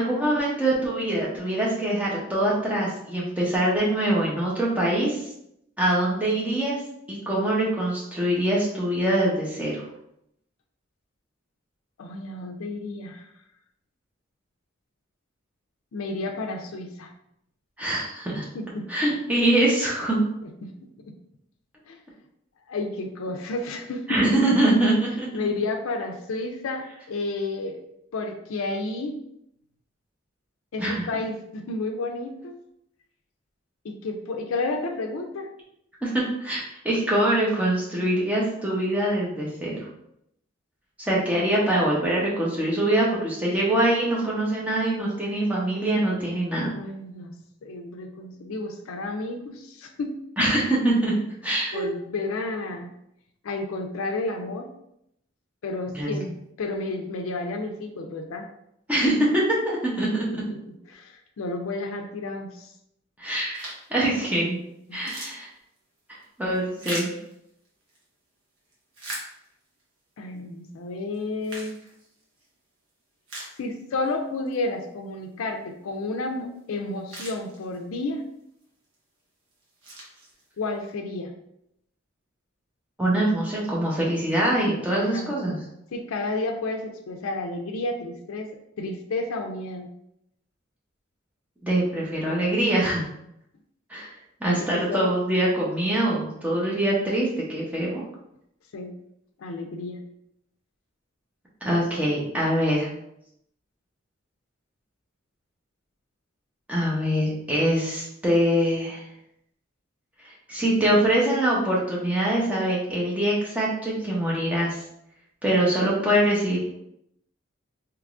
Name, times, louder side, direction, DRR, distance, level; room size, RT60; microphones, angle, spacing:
voice 1, 0.0-5.2 5.8-6.8 7.1-9.8 17.8-18.4 18.9-20.2 24.1-25.3 30.8-31.1 36.0-39.9 41.0-46.7 50.4-51.1 51.4-51.9 55.9-56.1 58.9-60.3 63.2-64.6 64.9-65.5 66.4-67.1 83.0-85.6 91.6-93.0 93.9-94.1 94.4-98.0 101.6-102.9 106.7-109.0 110.5-114.8 115.4-116.6, right 1 dB, 5° right, -5 dB, 0.7 m, -24 dB
voice 2, 12.0-13.2 15.9-17.1 18.5-18.9 20.4-20.7 21.0-21.2 21.9-22.0 22.7-24.4 25.3-27.8 28.1-29.1 30.7-32.6 33.8-35.5 46.7-47.3 47.6-50.2 51.7-52.9 53.4-54.7 55.6-56.3 56.6-58.5 60.0-60.6 60.9-62.7 64.9-65.2 70.2-71.8 73.6-78.2 80.6-81.3 84.9-85.3 85.9-88.5 88.8-89.9 94.5-95.1 98.7-98.9 99.4-100.0, left 2 dB, 85° left, 4 dB, 0.4 m, -31 dB
sound 1, 63.5-64.0 64.5-64.6 64.9-68.0 68.6-69.8 70.4-70.5 71.1-72.5 72.9-73.0 73.3-74.1 74.5-74.6 76.6-76.7 76.9-78.0 78.6-79.0 79.5-80.8, right 1 dB, 75° right, 1.0 m, -40 dB
3.5 x 2.9 x 2.4 m, 0.78 s
head